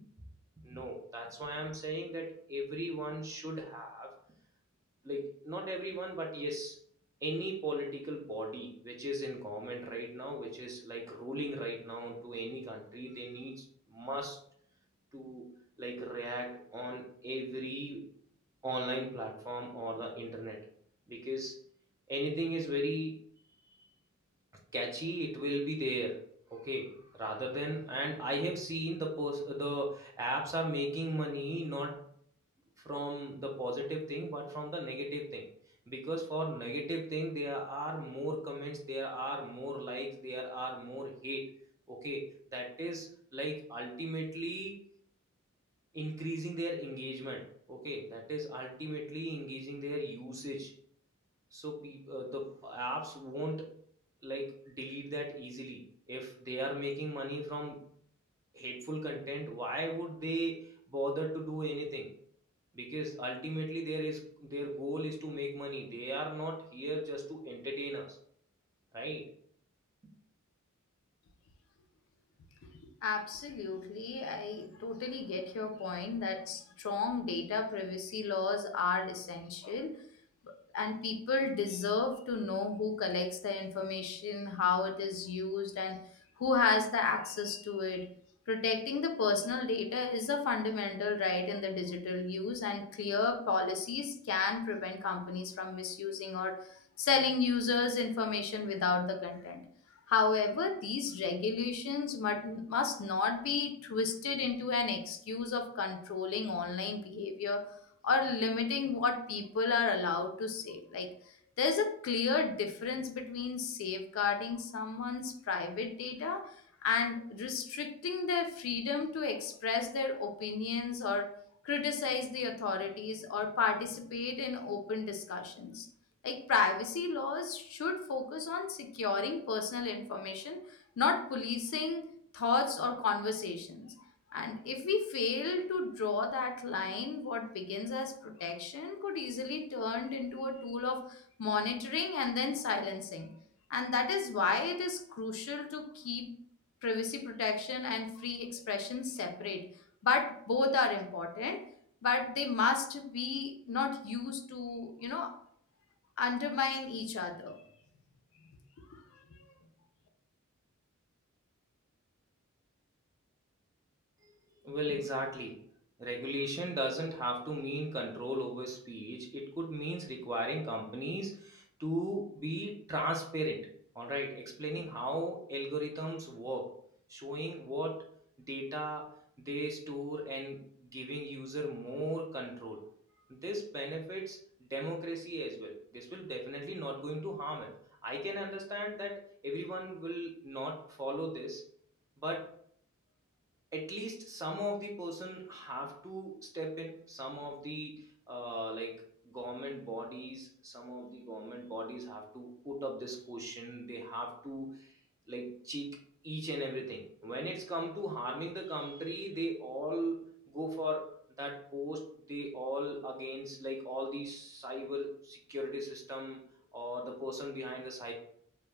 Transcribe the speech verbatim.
No, that's why I'm saying that everyone should have, like, not everyone, but yes, any political body which is in government right now, which is like ruling right now to any country, they need must to like react on every online platform or the internet, because anything is very catchy, it will be there. Okay, rather than, and I have seen the post, the apps are making money not from the positive thing but from the negative thing, because for negative thing there are more comments, there are more likes, there are more hate. Okay, that is like ultimately increasing their engagement. Okay, that is ultimately engaging their usage. So people, uh, the apps won't like delete that easily. If they are making money from hateful content, why would they bother to do anything? Because ultimately there is, their goal is to make money, they are not here just to entertain us, right? Absolutely. I totally get your point that strong data privacy laws are essential, and people deserve to know who collects the information, how it is used, and who has the access to it. Protecting the personal data is a fundamental right in the digital use, and clear policies can prevent companies from misusing or selling users' information without the content. However, these regulations mu- must not be twisted into an excuse of controlling online behavior or limiting what people are allowed to say. Like, there's a clear difference between safeguarding someone's private data and restricting their freedom to express their opinions or criticize the authorities or participate in open discussions. Like, privacy laws should focus on securing personal information, not policing thoughts or conversations. And if we fail to draw that line, what begins as protection could easily turn into a tool of monitoring and then silencing. And that is why it is crucial to keep privacy protection and free expression separate. But both are important, but they must be not used to, you know, undermine each other. Well, exactly. Regulation doesn't have to mean control over speech. It could means requiring companies to be transparent, all right, explaining how algorithms work, showing what data they store, and giving user more control. This benefits democracy as well. This will definitely not going to harm it. I can understand that everyone will not follow this, but at least some of the person have to step in, some of the uh, like government bodies, some of the government bodies have to put up this question, they have to like check each and everything. When it's come to harming the country, they all go for that post, they all against like all these cyber security system or the person behind the cyber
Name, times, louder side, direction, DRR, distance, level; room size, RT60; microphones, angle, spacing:
voice 1, 0.6-4.1 5.0-6.8 7.2-14.4 15.1-15.5 15.8-18.1 18.6-20.6 21.1-21.6 22.1-23.2 24.7-26.2 26.5-32.0 32.8-35.5 35.9-41.4 41.9-44.8 45.9-50.7 51.5-53.7 54.2-55.8 56.1-57.9 58.5-62.1 62.7-68.2 68.9-69.2 164.6-165.6 166.0-173.7 174.0-176.8 177.1-178.1 178.5-179.1 179.4-182.8 183.3-184.4 184.7-187.7 188.0-191.6 192.2-192.5 193.7-204.9 205.3-211.1 211.4-216.4 216.7-218.1, equal, 15° right, 0 dB, 0.4 m, -38 dB
voice 2, 73.0-79.9 80.4-86.0 86.4-88.1 88.5-99.6 100.1-107.7 108.0-111.1 111.6-116.5 116.8-121.3 121.6-125.9 126.2-132.1 132.3-133.9 134.3-143.3 143.7-146.3 146.8-149.7 150.0-151.6 152.0-155.3 156.2-157.6 158.9-159.0, left 4 dB, 65° left, 7 dB, 0.3 m, -33 dB
2.2 x 2.0 x 3.0 m, 0.62 s
head